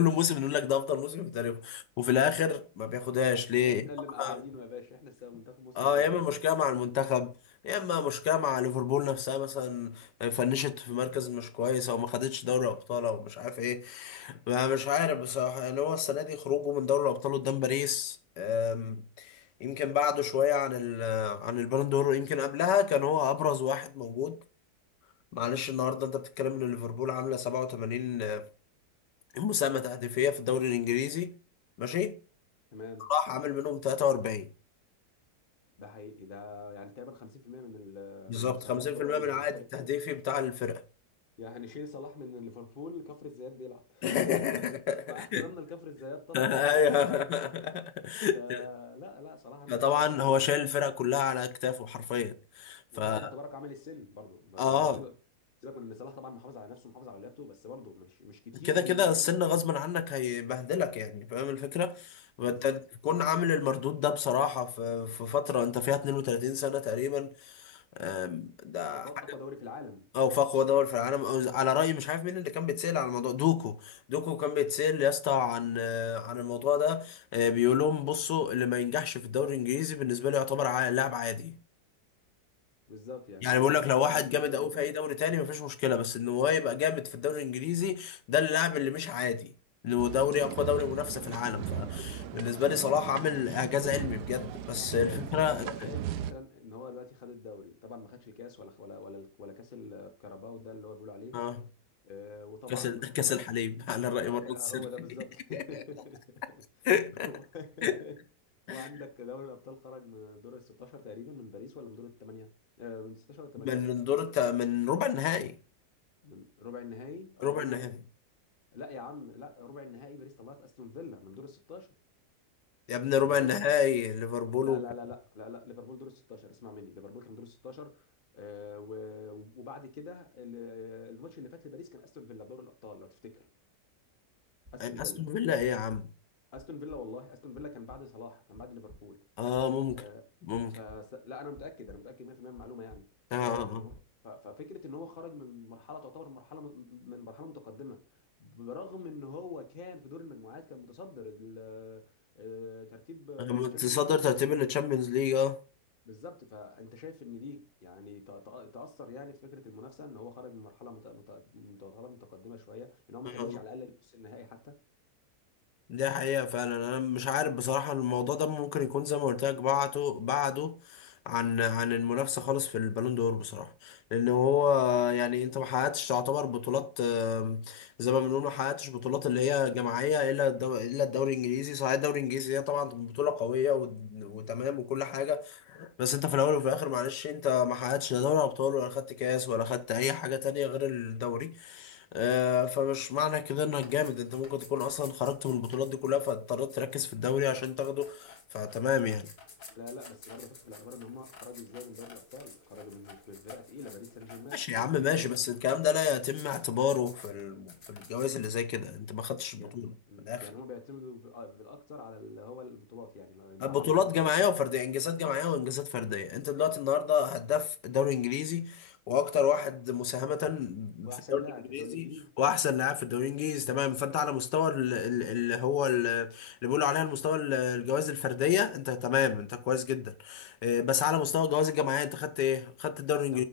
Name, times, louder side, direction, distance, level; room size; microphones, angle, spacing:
voice 1, 0.0-3.8 4.2-4.4 5.8-7.3 7.6-24.4 25.3-28.5 29.3-31.4 31.8-32.2 33.0-34.5 38.3-40.8 44.0-45.4 46.3-48.6 49.7-53.3 54.6-55.0 58.6-69.1 70.1-81.6 83.4-89.5 89.8-95.9 101.3-101.6 102.7-105.1 105.5-105.8 106.8-107.3 107.8-108.0 108.7-108.9 113.6-115.6 117.4-117.9 122.9-124.8 134.8-136.1 139.4-140.0 140.4-140.8 143.3-143.8 153.4-155.6 163.4-163.6 165.9-199.3 204.5-209.9 210.3-210.5 213.6-221.4 221.7-233.4, left 9 dB, 80° left, 1.4 m, -29 dB
voice 2, 3.6-6.2 32.7-33.1 35.8-39.9 41.4-44.6 45.0-47.7 48.3-50.6 52.9-55.1 55.6-59.3 62.4-62.8 68.9-70.1 70.5-70.9 82.9-85.0 95.0-101.4 102.0-103.1 104.2-106.6 107.3-108.2 108.7-112.5 112.8-113.8 116.2-117.9 118.7-121.9 123.2-123.6 124.6-128.0 128.3-133.5 134.7-135.3 136.5-139.2 139.9-140.2 140.7-143.1 143.4-144.0 144.2-148.0 148.4-152.0 152.3-154.3 156.0-164.8 199.7-205.3 209.6-209.7 210.1-214.3 221.0-222.3 233.3-233.4, left 4 dB, 35° left, 1.1 m, -45 dB
sound 1, 90.0-96.3, right 11 dB, 80° right, 1.2 m, -38 dB
sound 2, 134.7-135.1 135.6-136.0 136.5-136.6 136.9-137.0 137.6-137.7 137.9-138.0 138.5-139.0 139.5-140.0 140.5-141.1 141.5-142.0 142.6-142.7 142.9-143.1 143.6-144.0, right 1 dB, 40° right, 3.2 m, -50 dB
sound 3, 193.6-208.5, left 5 dB, 65° left, 2.2 m, -53 dB
12.0 x 4.4 x 3.9 m
omnidirectional pair, 1.8 m